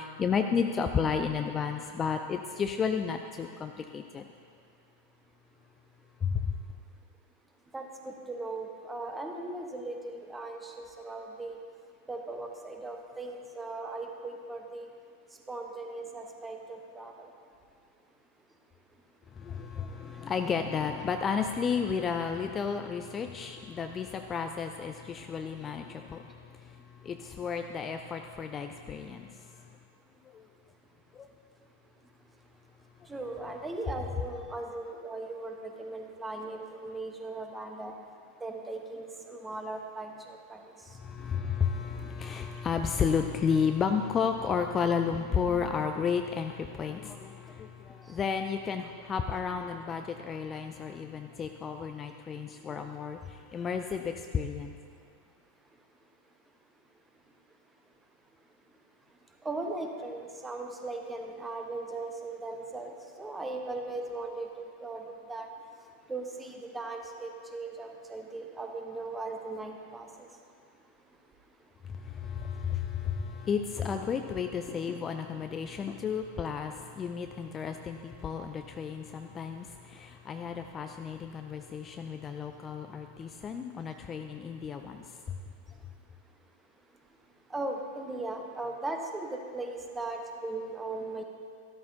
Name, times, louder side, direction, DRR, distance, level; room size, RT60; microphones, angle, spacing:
voice 1, 0.0-4.3 6.2-6.5 19.4-29.5 30.3-30.4 31.1-31.3 33.5-33.6 40.9-54.7 71.9-85.0, left 6 dB, 25° left, 6 dB, 0.4 m, -32 dB
voice 2, 7.7-11.6 12.1-14.9 15.5-17.3 33.1-37.9 38.4-40.7 59.4-65.5 66.1-70.3 87.5-91.2, right 2 dB, 10° right, 3 dB, 1.1 m, -38 dB
13.0 x 12.5 x 2.8 m, 2.2 s
figure-of-eight pair, 90°, 0 cm